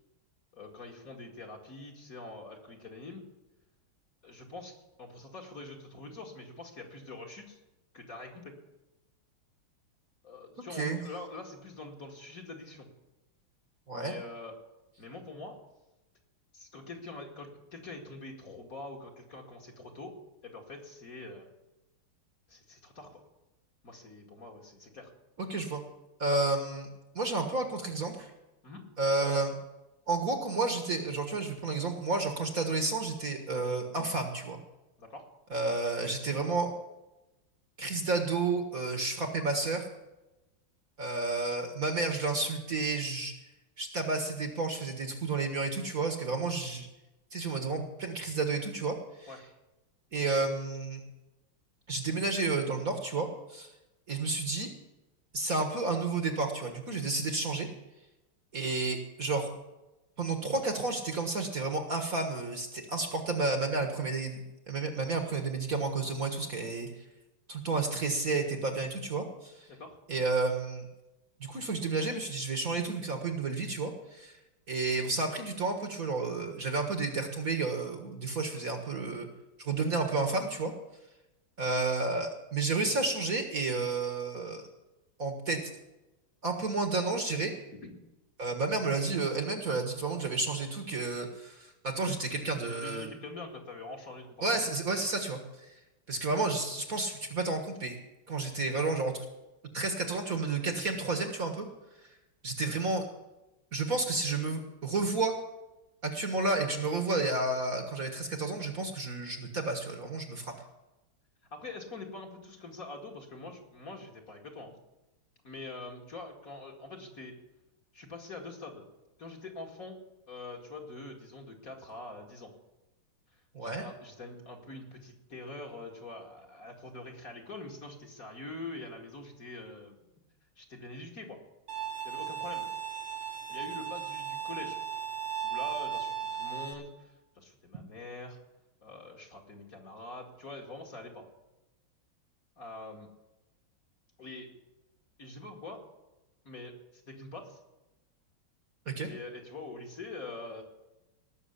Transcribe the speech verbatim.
euh, quand ils font des thérapies, tu sais, en alcoolique anonyme, je pense, en pourcentage, il faudrait que je te trouve une source, mais je pense qu'il y a plus de rechutes que d'arrêts complets. Euh, tu Ok, vois, on- là, là, c'est plus dans, le dans le sujet de l'addiction. Mais, ouais. euh, mais moi, pour moi, c'est quand quelqu'un quand quelqu'un est tombé trop bas ou quand quelqu'un a commencé trop tôt, et ben en fait, c'est euh, c'est c'est trop tard, quoi. Moi, c'est pour moi, ouais, c'est c'est clair. Ok, je vois. Euh, moi, j'ai un peu un contre-exemple. Mhm. Euh, En gros, quand moi j'étais, genre tu vois, je vais prendre un exemple. Moi, genre quand j'étais adolescent, j'étais euh, infâme, tu vois. D'accord? Euh, j'étais vraiment crise d'ado. Euh, je frappais ma sœur. Euh, ma mère, je l'insultais. Je, je tabassais des portes, je faisais des trous dans les murs et tout, tu vois. Parce que vraiment, je- tu sais, sur mode vraiment pleine crise d'ado et tout, tu vois. Ouais. Et euh, j'ai déménagé euh, dans le nord, tu vois. Et je me suis dit, c'est un peu un nouveau départ, tu vois. Du coup, j'ai décidé de changer. Et genre, pendant trois quatre ans, j'étais comme ça, j'étais vraiment infâme, euh, c'était insupportable. Ma, ma mère, elle prenait des, ma mère, ma mère, elle prenait des médicaments à cause de moi et tout, parce qu'elle tout le temps elle stressait, elle était pas bien et tout, tu vois. D'accord? Et euh, du coup, une fois que j'ai déménagé, je me suis dit, je vais changer tout, vu que c'est un peu une nouvelle vie, tu vois. Et ça a pris du temps un peu, tu vois. Genre, euh, j'avais un peu des, des retombées, euh, où des fois je faisais un peu le. Je redevenais un peu infâme, tu vois. Euh, mais j'ai réussi à changer et euh, en peut-être un peu moins d'un an, je dirais. Euh, ma mère me l'a dit euh, elle-même, tu vois, elle a dit vraiment que j'avais changé tout, que maintenant j'étais quelqu'un T'es devenu de. quelqu'un de bien, quoi. T'avais vraiment changé d'une Ouais, c'est c'est- ouais, c'est ça, tu vois. Parce que vraiment, je, je pense que tu peux pas t'en rendre compte, mais quand j'étais vraiment genre entre treize quatorze ans, tu vois, de quatrième troisième tu vois, un peu, j'étais vraiment. Je pense que si je me revois actuellement là et que je me revois il y a- quand j'avais treize quatorze ans, je pense que je, je me tabasse, tu vois, vraiment, je me frappe. Après, est-ce qu'on n'est pas un peu tous comme ça ados? Parce que moi, je, moi, j'étais pareil que toi, hein. Mais euh, tu vois, quand, euh, en fait, j'étais, je suis passé à deux stades. Quand j'étais enfant, euh, tu vois, de, disons, de quatre à dix ans, j'étais un, Ouais, j'étais un, un peu une petite terreur, euh, tu vois, à la cour de récré à l'école, mais sinon, j'étais sérieux et à la maison, j'étais euh, j'étais bien éduqué, quoi. Il y avait aucun problème. Il y a eu le pass du, du collège, où là, j'insultais tout le monde, j'insultais ma mère, euh, je frappais mes camarades, tu vois, vraiment, ça allait pas. Euh, et, et je sais pas pourquoi, mais c'était qu'une passe. ok. Et, et tu vois, au lycée, euh,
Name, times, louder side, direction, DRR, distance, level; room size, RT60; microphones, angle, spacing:
voice 1, 0.5-3.2 4.2-4.7 5.0-7.6 7.9-8.6 10.2-12.9 13.9-14.5 15.0-15.6 16.5-20.1 20.4-21.5 22.5-23.2 23.8-25.1 28.6-28.8 35.0-35.2 49.3-49.4 69.8-70.0 87.8-88.0 92.7-94.6 111.5-114.7 115.4-117.4 117.9-118.9 119.2-120.0 120.3-122.5 123.6-130.0 130.6-131.4 132.0-132.7 133.5-134.8 135.4-138.4 138.8-141.3 142.6-143.1 144.2-144.5 145.2-145.8 146.4-147.6 149.0-150.6, left 2 dB, 40° left, 0 dB, 2.5 m, -44 dB
voice 2, 10.7-11.0 13.9-14.1 25.5-25.8 26.2-26.9 27.2-28.3 29.0-29.5 30.1-34.6 35.5-36.7 37.8-39.9 41.0-43.3 43.8-46.9 47.3-49.3 50.1-51.0 51.9-53.7 54.1-54.7 55.3-57.7 58.5-59.5 60.2-66.9 67.5-69.7 70.1-70.9 71.4-74.3 74.7-79.3 79.6-80.7 81.6-84.6 85.2-85.7 86.4-87.5 88.4-93.1 94.4-95.4 96.1-98.0 98.3-99.3 99.7-101.7 102.4-103.1 103.7-105.3 106.0-110.5 123.5-123.8 148.9-149.1, right 3 dB, 45° right, 5 dB, 1.8 m, -31 dB
Bowed string instrument, 131.7-136.7, right 9 dB, 75° right, 3.0 m, -36 dB
18.5 x 6.8 x 8.4 m, 1.0 s
omnidirectional pair, 2.4 m